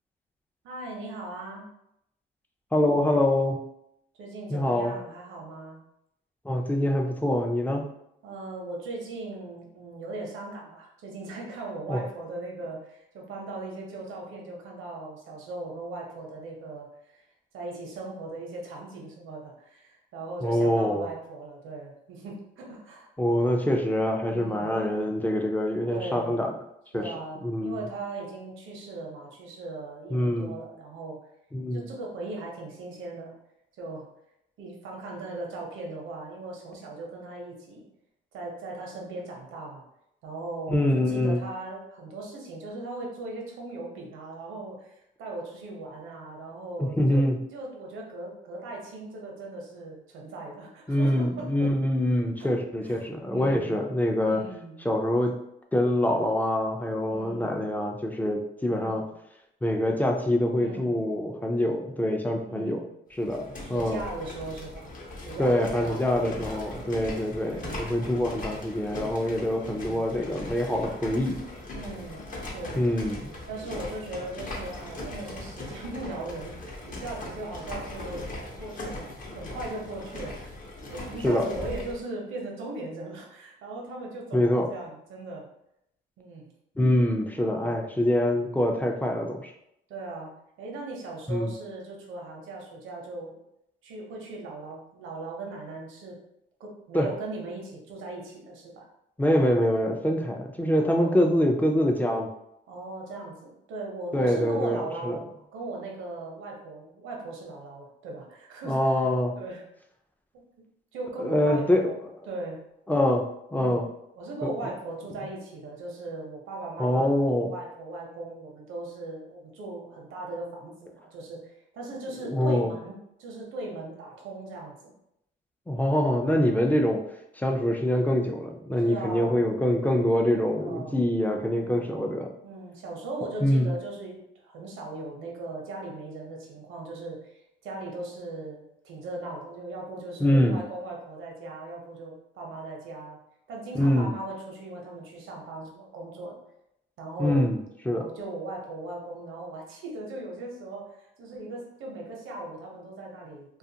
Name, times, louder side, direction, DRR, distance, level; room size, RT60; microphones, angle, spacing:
voice 1, 0.6-1.7 4.2-5.8 8.2-17.2 17.5-23.1 24.3-24.7 25.9-26.4 26.9-31.2 31.7-33.3 33.8-34.1 34.6-37.9 38.3-39.8 40.2-51.8 52.4-52.5 52.8-53.8 54.2-54.8 57.1-57.6 58.6-59.1 60.5-61.0 62.5-62.9 63.5-64.9 65.2-66.5 67.4-67.9 69.6-70.0 71.7-72.8 73.5-80.5 80.9-85.5 86.2-86.5 87.5-87.8 89.9-90.3 90.6-93.4 93.8-96.2 96.6-98.9 100.7-101.3 102.7-105.2 105.5-108.8 109.4-109.6 110.6-110.7 110.9-112.0 112.3-112.6 113.5-113.8 114.2-124.9 128.8-129.5 130.6-131.0 131.6-132.0 132.4-143.2 143.5-146.4 147.0-147.4 147.9-153.6, right 2 dB, 85° right, -1 dB, 0.7 m, -39 dB
voice 2, 2.7-3.6 4.5-4.9 6.4-7.9 11.9-12.0 20.4-21.0 23.2-26.5 26.9-27.1 27.4-27.8 30.1-30.5 31.5-31.8 40.7-41.4 46.8-47.4 50.9-54.4 54.8-55.4 55.7-59.0 59.6-62.8 63.2-64.0 65.4-71.4 72.8-73.3 81.2-81.5 84.3-84.7 86.8-89.5 91.3-91.5 96.9-97.1 99.2-102.3 104.1-105.2 108.6-109.4 111.2-111.9 112.9-113.9 114.4-114.5 116.8-117.5 122.2-122.7 125.7-127.0 127.4-132.3 133.4-133.7 140.2-140.6 143.7-144.1 147.2-147.6 147.9-148.0, left 1 dB, 10° left, 2 dB, 0.4 m, -25 dB
sound 1, 63.1-82.0, left 2 dB, 40° left, 0.7 m, -39 dB
2.4 x 2.4 x 2.7 m, 0.79 s
cardioid pair, 90°, 20 cm